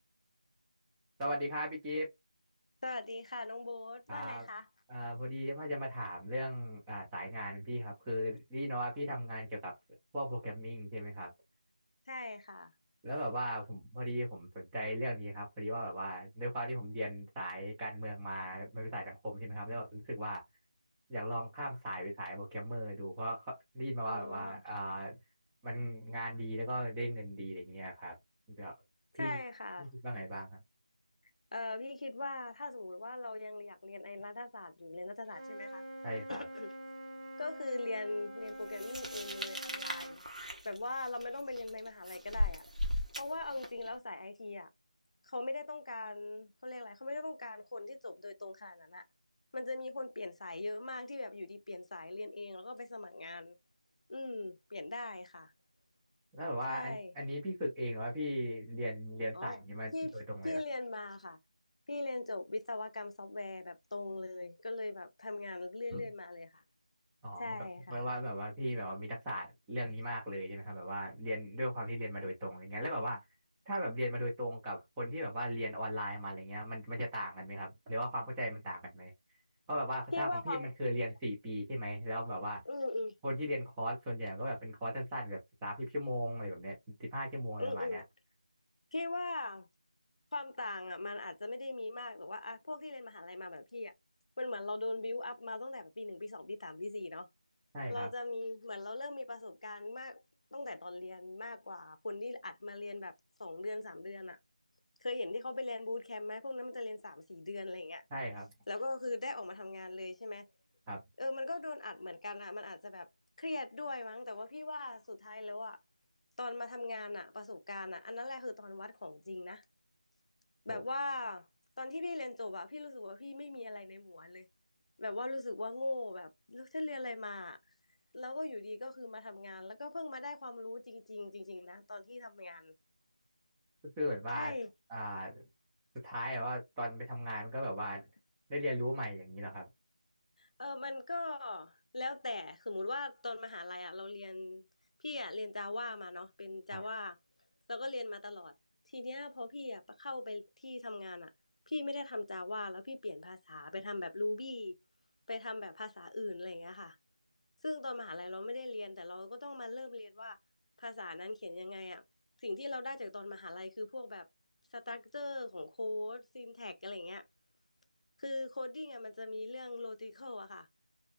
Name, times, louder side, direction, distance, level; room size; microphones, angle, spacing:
voice 1, 1.2-2.1 4.1-4.5 4.9-9.8 10.1-11.3 13.0-20.4 21.1-25.2 25.6-28.2 28.5-28.7 29.2-29.4 29.8-30.6 36.0-36.4 56.3-60.6 65.9-66.1 67.2-73.2 73.7-79.1 79.7-82.6 83.2-86.8 87.1-88.0 97.7-98.1 108.1-108.5 110.9-111.0 120.7-120.8 134.0-134.5 134.9-135.4 136.0-138.0 138.5-139.7 146.7-146.8, equal, 10° right, 0.5 m, -38 dB
voice 2, 2.8-4.7 12.1-12.7 24.1-24.6 29.2-29.9 31.5-35.8 36.3-36.7 37.4-40.2 40.6-42.6 43.2-44.7 45.3-49.0 49.5-53.6 54.1-55.5 56.7-57.1 59.3-59.6 59.9-60.1 60.4-61.4 61.9-66.6 67.4-68.0 69.8-70.0 80.1-80.7 82.7-83.1 87.6-88.0 88.9-89.7 90.3-93.9 94.4-97.3 97.9-100.2 100.5-103.1 103.4-104.4 105.0-108.0 108.7-110.5 111.2-113.1 113.4-115.8 116.4-119.6 120.7-121.5 121.8-124.5 125.0-127.6 128.1-132.7 134.3-134.7 140.4-144.6 145.0-147.2 147.7-148.5 148.9-151.3 151.7-154.7 155.3-157.0 157.6-160.4 160.8-162.0 162.4-164.3 164.7-167.2 168.2-170.7, left 2 dB, 60° left, 0.5 m, -40 dB
Wind instrument woodwind instrument, 35.3-40.2, right 1 dB, 35° right, 1.2 m, -46 dB
sound 1, 38.7-43.9, left 1 dB, 80° right, 0.9 m, -37 dB
2.7 x 2.2 x 2.4 m
figure-of-eight pair, 170°, 4 cm